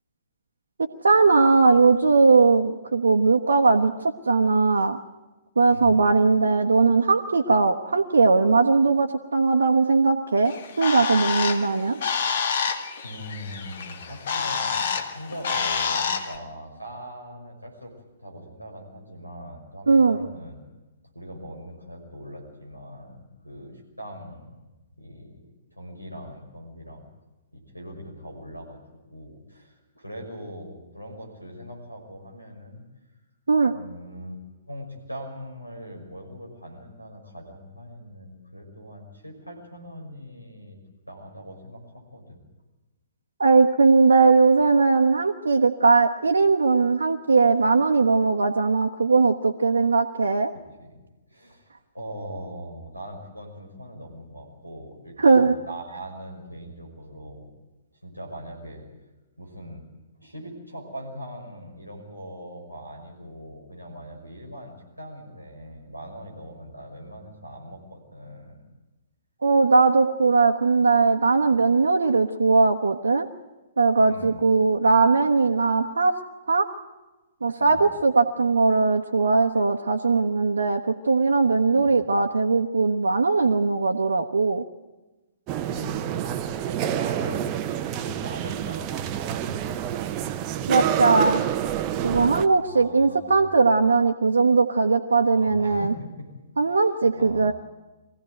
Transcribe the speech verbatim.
있잖아. 요즘 그거 물가가 미쳤잖아. 그래서 음, 말인데, 너는 한 끼가, 한 끼에 얼마 정도가 적당하다고 생각해? 혼자서 먹는다면? 음, 사실은 혼자서 먹으니까 싸면 쌀수록 좋다고 생각은 하지만 또 응, 한편으로는 우리가 먹는 가격도 올랐지만 그 식당 이 전기랑 인건비랑 이 재료비도 다 올라가지고 그래도 그런 것들을 생각하고 하면은 응. 음, 총 직장을 월급을 받는다는 가정하에는 그래도 한 칠, 팔천 원이 적당하다고 생각하거든. 아이, 근데 요새는 한 끼, 그니까 일 인분 한 끼에 만 원이 넘어가잖아. 그건 어떻게 생각해? 그치? 어, 나는 그건 좀 선을 넘은 것 같고, 일단 나는 개인적으로 진짜 만약에 무슨 십이 첩 반상 이런 거가 아니고, 그냥 만약에 일반 식당인데 만 원이 넘으면 나 웬만해서 안 먹거든. 어, 나도 그래. 근데 나는 면 요리를 좋아하거든? 음, 그래가지고 라멘이나 파스타? 뭐 음, 쌀국수 같은 거를 좋아해서 자주 먹는데 보통 이런 면 음. 요리가 대부분 만 원을 넘어가더라고. 맞아. 뭐 한국식 인스턴트 라면이 그 정도 가격 받으면은 안 남지, 그거. 아,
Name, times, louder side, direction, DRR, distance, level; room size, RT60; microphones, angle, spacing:
voice 1, 0.8-5.0 5.6-12.0 19.9-20.2 33.5-33.7 43.4-50.5 55.2-55.5 69.4-73.3 73.8-76.2 76.5-76.7 77.4-84.6 90.7-91.4 92.0-95.9 96.6-97.5, right 4 dB, 70° right, 1 dB, 1.1 m, -19 dB
voice 2, 5.7-6.1 13.0-17.9 18.2-20.6 21.1-24.5 25.0-27.1 27.5-28.8 29.1-32.8 33.7-34.4 34.7-40.8 41.1-42.4 50.8-51.0 51.3-51.7 51.9-57.5 58.0-58.8 59.4-59.9 60.1-68.6 74.0-74.4 77.6-77.9 81.8-82.0 85.7-90.0 92.6-93.5 95.4-96.3 97.1-97.5, equal, 85° left, 2 dB, 5.7 m, -41 dB
Bird, 10.5-16.4, left 6 dB, 50° left, 1.6 m, -28 dB
sound 1, 85.5-92.5, right 10 dB, 30° right, 0.9 m, -28 dB
24.0 x 16.0 x 9.2 m, 1.1 s
figure-of-eight pair, 120°, 0 cm